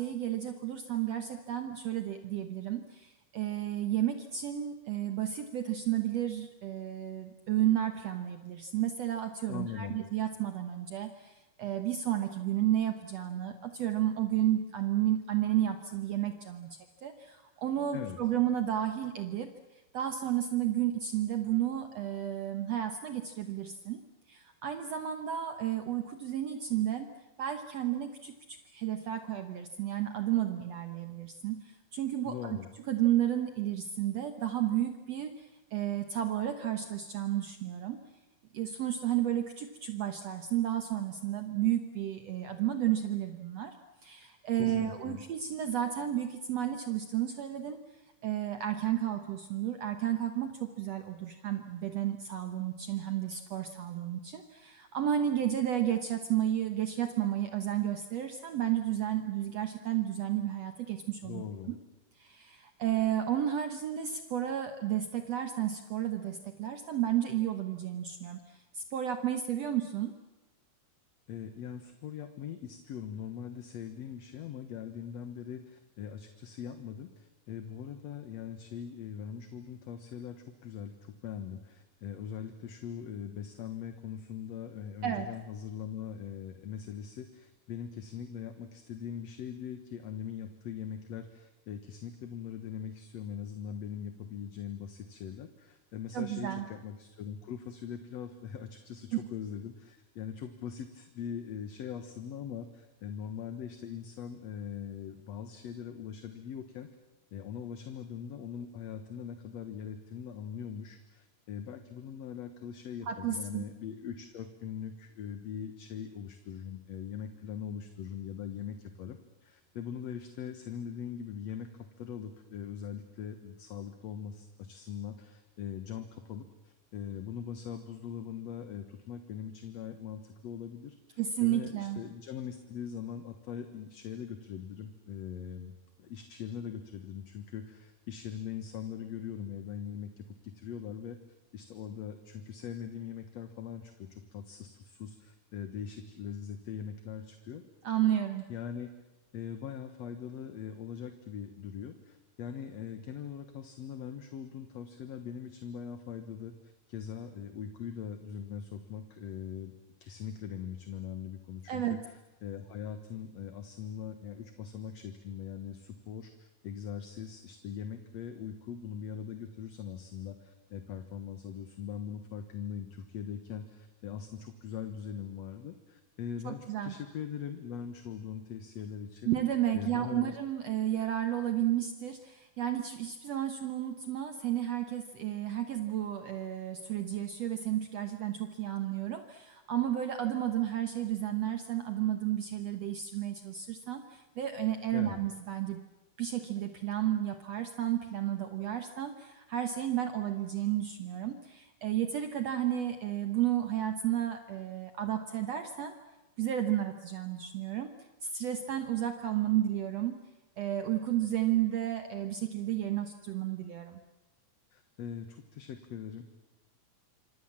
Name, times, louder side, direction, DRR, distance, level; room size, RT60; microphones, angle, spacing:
voice 1, 0.0-19.5 19.9-24.0 24.3-27.1 27.4-32.6 32.9-38.0 38.5-43.8 44.0-47.8 48.2-61.8 62.2-70.1 85.0-85.3 96.1-96.7 99.1-99.2 113.1-113.6 131.2-132.0 147.8-148.5 161.7-162.0 176.5-176.9 179.3-195.8 196.2-206.0 206.4-207.9 208.2-210.2 210.6-214.0, right 11 dB, 60° right, 7 dB, 2.0 m, -32 dB
voice 2, 9.5-10.0 17.9-18.2 32.3-32.7 44.6-45.2 61.2-61.7 71.3-106.9 107.3-141.2 141.5-147.6 148.5-148.9 149.3-179.3 179.7-180.3 194.9-195.2 214.7-216.2, left 8 dB, 60° left, 8 dB, 2.2 m, -41 dB
27.0 x 26.0 x 7.4 m, 1.1 s
omnidirectional pair, 3.8 m